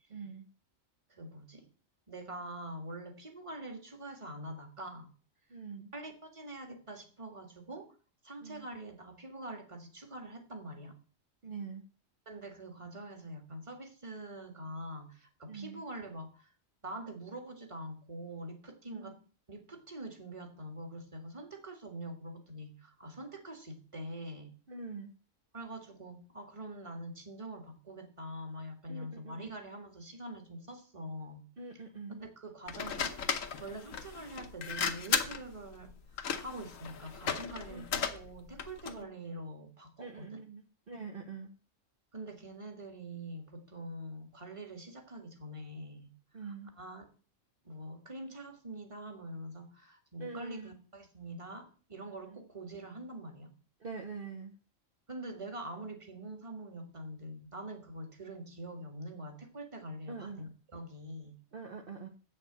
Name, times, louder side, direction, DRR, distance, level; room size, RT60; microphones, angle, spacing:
voice 1, 0.1-0.5 5.5-5.9 8.4-8.7 11.4-11.8 15.5-15.8 18.9-19.2 24.7-25.1 28.9-29.5 31.6-32.2 37.7-37.9 38.9-39.1 40.0-41.5 46.3-46.7 50.2-50.7 52.3-52.4 53.8-54.5 60.1-60.5 61.5-62.1, right 4 dB, 45° right, 1 dB, 1.3 m, -44 dB
voice 2, 1.1-1.7 2.1-5.1 5.9-7.9 8.2-11.0 12.3-16.5 16.8-19.2 19.5-24.5 25.5-31.5 32.2-40.4 42.1-46.1 46.4-47.1 47.7-53.5 55.1-61.4, right 1 dB, 25° right, 5 dB, 1.8 m, -45 dB
sound 1, 32.7-39.0, left 6 dB, 80° left, 1.4 m, -35 dB
7.9 x 6.5 x 7.9 m, 0.38 s
omnidirectional pair, 1.3 m